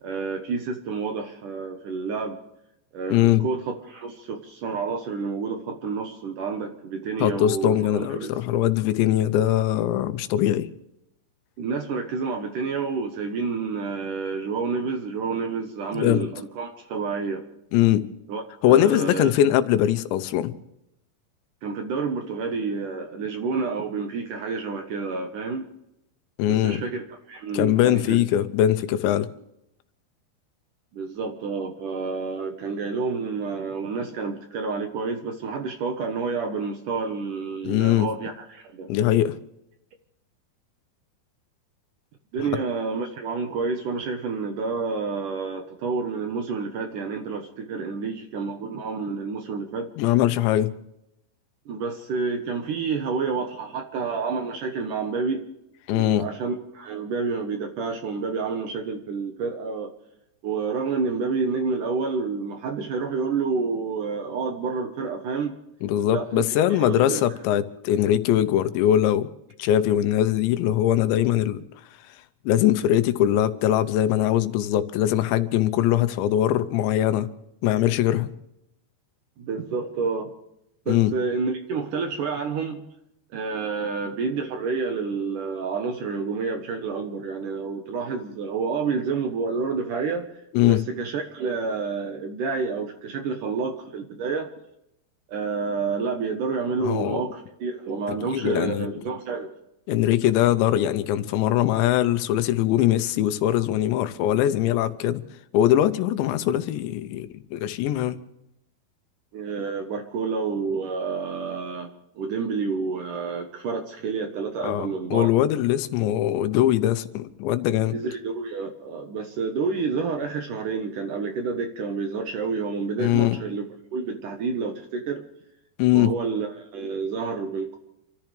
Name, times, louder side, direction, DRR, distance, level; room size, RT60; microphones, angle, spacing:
voice 1, 0.0-2.4 2.9-8.3 11.6-17.4 18.3-19.3 21.6-25.6 26.5-28.2 30.9-38.9 42.3-49.9 51.7-55.5 55.9-59.9 60.4-65.5 66.1-67.4 79.4-80.3 80.9-82.8 83.3-90.3 90.6-94.5 95.3-99.5 109.3-115.3 117.9-123.6 123.9-125.2 125.9-127.8, right 4 dB, 65° right, 5 dB, 2.2 m, -29 dB
voice 2, 3.1-3.4 7.2-10.7 15.9-16.3 17.7-18.1 18.6-20.5 26.4-26.8 27.5-29.3 37.6-38.1 38.9-39.3 50.0-50.7 55.9-56.2 65.8-69.3 69.6-71.6 72.5-77.3 77.6-78.3 80.9-81.1 90.5-90.8 96.8-97.2 98.3-98.9 99.9-105.2 105.5-108.2 114.6-118.0 123.0-123.4 125.8-126.1, left 12 dB, 85° left, 11 dB, 3.2 m, -21 dB
28.0 x 14.0 x 3.4 m, 0.82 s
omnidirectional pair, 5.0 m